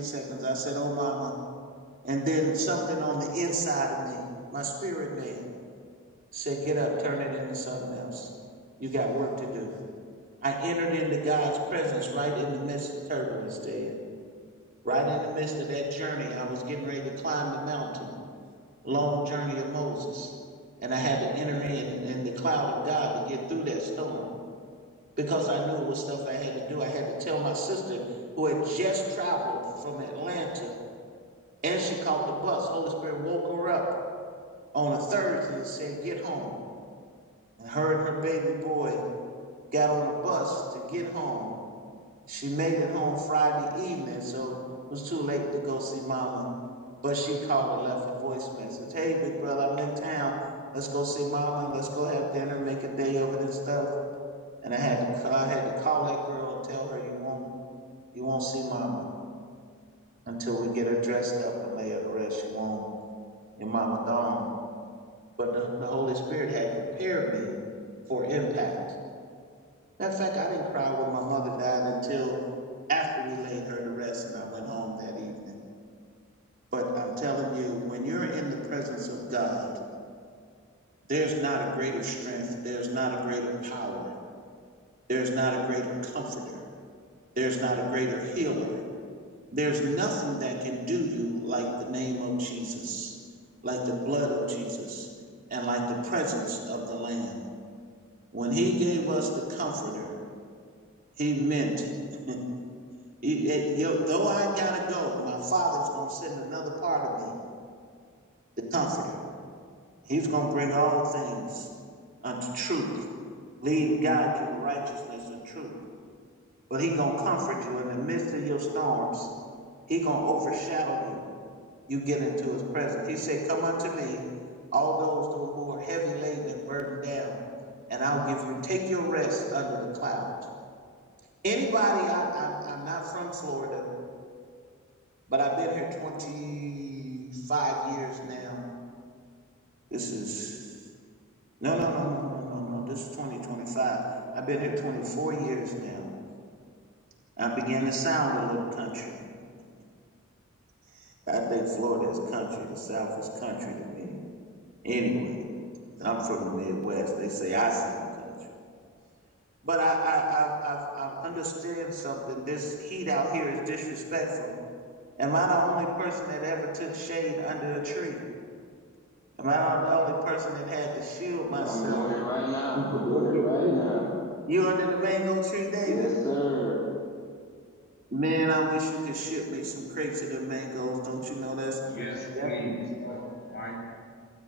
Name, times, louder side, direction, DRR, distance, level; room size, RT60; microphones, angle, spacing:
voice 1, 0.0-1.3 2.0-4.2 4.5-5.4 6.3-8.3 8.8-9.7 10.4-14.0 14.8-18.1 18.8-20.3 20.8-24.3 25.2-28.0 28.4-30.7 31.6-33.8 34.7-36.6 37.6-39.0 39.7-41.5 42.3-44.5 44.9-46.5 47.0-50.3 50.7-53.9 54.6-57.5 58.1-59.0 60.3-62.8 63.6-64.5 65.4-66.7 66.9-67.5 68.1-68.8 70.0-72.3 72.9-75.5 76.7-79.7 81.1-84.1 85.1-86.6 87.4-88.8 89.5-93.1 93.6-95.1 95.5-97.4 98.3-100.1 101.2-101.9 102.3-102.4 103.2-107.3 108.6-109.2 110.0-111.7 112.2-113.0 113.6-115.7 116.7-119.3 119.9-121.2 121.9-124.2 124.7-127.4 127.9-130.3 131.4-133.9 135.3-138.6 139.9-140.7 141.6-144.0 144.3-146.1 147.4-149.2 151.3-154.2 154.8-155.4 156.0-158.3 159.6-164.5 165.2-168.2 169.4-172.0 172.7-173.7 174.5-176.1 178.1-181.8 182.4-182.8, right 1 dB, 40° right, -1 dB, 3.9 m, -29 dB
voice 2, 171.6-174.1 175.7-176.8, equal, 15° left, -6 dB, 3.6 m, -29 dB
voice 3, 181.4-183.7, equal, 50° left, 0 dB, 7.3 m, -38 dB
27.0 x 15.0 x 8.1 m, 2.1 s
head